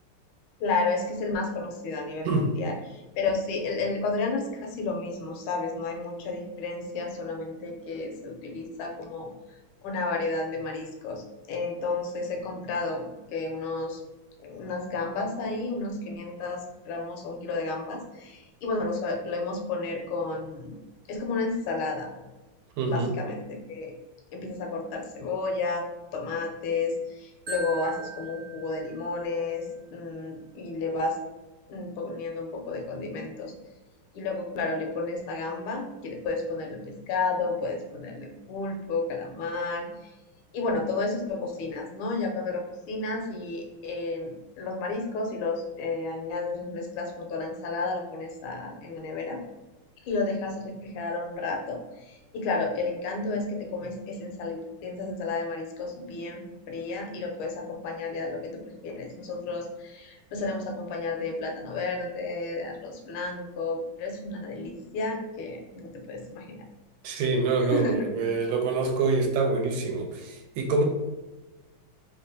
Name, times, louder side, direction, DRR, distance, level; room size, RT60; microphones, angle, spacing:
voice 1, 0.6-9.3 9.8-14.0 14.4-20.8 21.1-22.1 22.8-23.9 24.3-25.8 26.1-31.2 31.7-33.5 34.1-39.9 40.5-49.4 50.1-66.6 67.6-68.1, left 3 dB, 80° left, 1 dB, 1.4 m, -32 dB
voice 2, 22.8-23.1 67.0-70.8, right 3 dB, 85° right, 2 dB, 1.5 m, -26 dB
Marimba xylophone, 27.5-29.5, right 3 dB, 65° right, 1.2 m, -40 dB
3.5 x 2.3 x 2.6 m, 1.1 s
omnidirectional pair, 2.3 m